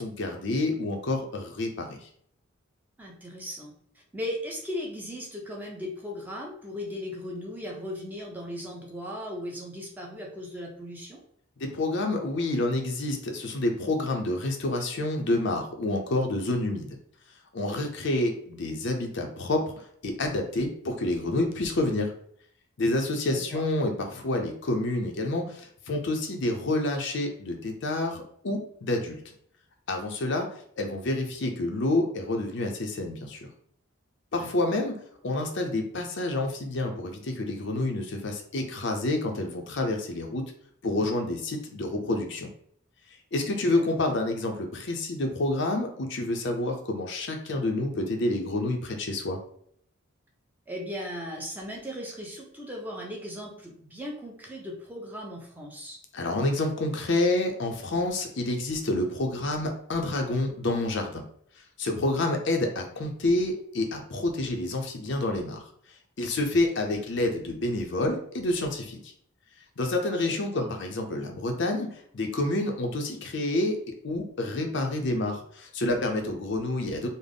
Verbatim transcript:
sauvegarder ou encore réparer. Intéressant. Mais est-ce qu'il existe quand même des programmes pour aider les grenouilles à revenir dans les endroits où elles ont disparu à cause de la pollution? Des programmes, oui, il en existe. Ce sont des programmes de restauration de mares ou encore de zones humides. On recrée des habitats propres et adaptés pour que les grenouilles puissent revenir. Des Je vois. associations et parfois les communes également font aussi des relâchés de têtards ou d'adultes. Avant cela, elles vont vérifier que l'eau est redevenue assez saine, bien sûr. Parfois même, on installe des passages à amphibiens pour éviter que les grenouilles ne se fassent écraser quand elles vont traverser les routes pour rejoindre des sites de reproduction. Est-ce que tu veux qu'on parle d'un exemple précis de programme ou tu veux savoir comment chacun de nous peut aider les grenouilles près de chez soi? Eh bien, ça m'intéresserait surtout d'avoir un exemple bien concret de programme en France. Alors en exemple concret, en France, il existe le programme Un dragon dans mon jardin. Ce programme aide à compter et à protéger les amphibiens dans les mares. Il se fait avec l'aide de bénévoles et de scientifiques. Dans certaines régions, comme par exemple la Bretagne, des communes ont aussi créé ou réparé des mares. Cela permet aux grenouilles et à d'autres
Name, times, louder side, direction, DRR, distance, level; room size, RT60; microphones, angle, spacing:
voice 1, 0.0-2.1 11.6-17.0 17.5-22.1 22.8-29.2 29.9-30.5 30.8-33.5 34.3-34.9 35.2-40.4 40.8-42.5 43.3-49.4 56.1-61.2 61.8-65.6 66.2-69.0 69.8-73.8 74.0-77.1, left 2 dB, 55° left, 3 dB, 0.5 m, -28 dB
voice 2, 3.0-11.2 23.3-23.6 34.4-34.5 43.4-43.9 50.7-56.0 70.2-70.7, left 1 dB, 10° right, -2 dB, 0.6 m, -37 dB
3.4 x 2.0 x 3.8 m, 0.64 s
head